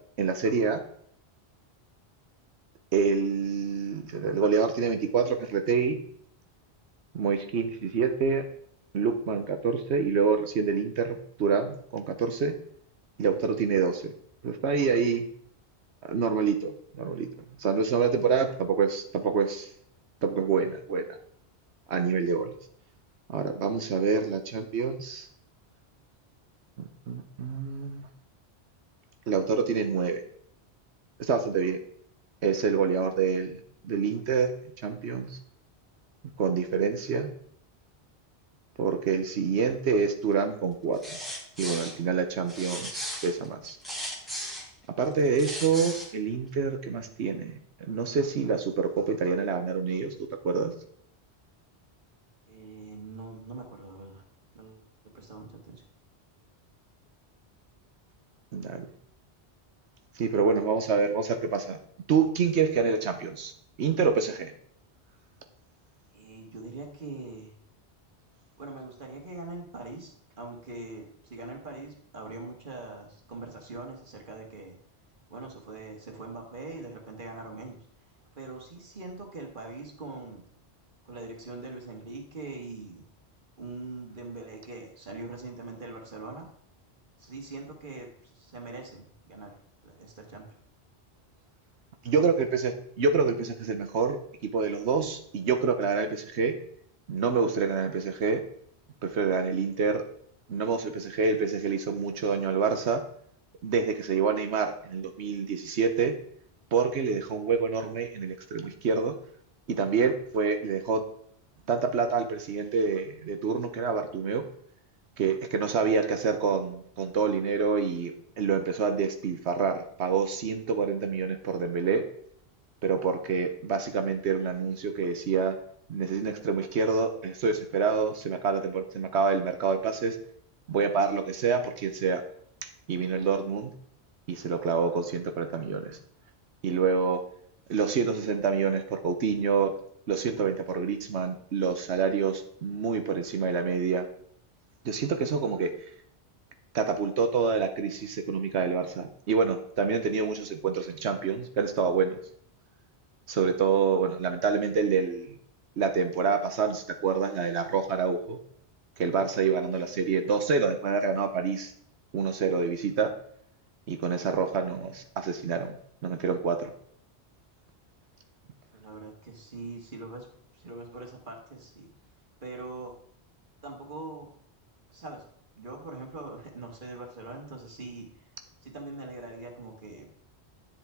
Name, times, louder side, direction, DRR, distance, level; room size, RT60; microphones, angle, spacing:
voice 1, 0.2-0.8 2.9-6.0 7.1-8.4 8.9-12.5 13.2-14.1 14.4-15.2 16.0-17.3 17.6-19.7 20.2-21.0 21.9-22.5 23.3-25.3 26.8-28.1 29.3-30.2 31.2-31.8 32.4-33.6 33.8-34.5 34.8-35.4 36.4-37.3 38.8-41.2 41.6-43.8 45.0-47.6 47.9-50.7 58.5-58.9 60.2-61.8 62.1-63.5 63.8-64.5 92.0-94.2 94.5-96.6 97.1-98.4 99.0-100.0 100.5-103.0 103.6-106.1 106.7-109.1 109.7-111.0 111.7-114.4 115.2-122.0 122.8-125.6 125.9-130.2 130.7-132.2 132.9-133.7 134.3-136.0 136.6-137.2 137.7-139.7 140.1-144.1 144.8-145.7 146.7-152.2 153.3-155.3 155.8-158.4 159.0-161.7 162.1-163.1 163.9-165.7 166.0-166.7, right 5 dB, 80° right, 7 dB, 1.1 m, -27 dB
sound 1, 40.9-42.0 42.5-44.7 45.2-46.1, equal, ahead, 1.8 m, -36 dB
voice 2, 52.5-54.2 54.5-54.8 55.1-55.8 66.1-67.5 68.6-74.7 75.3-77.8 78.4-80.4 81.1-83.0 83.6-86.5 87.2-89.6 89.8-90.5 92.2-92.3 159.9-160.0 168.7-170.3 170.5-171.9 172.4-172.9 173.6-174.3 174.9-175.2 175.6-178.1 178.6-180.1, right 3 dB, 50° right, 2 dB, 1.9 m, -42 dB
10.5 x 7.3 x 3.5 m, 0.65 s
omnidirectional pair, 1.1 m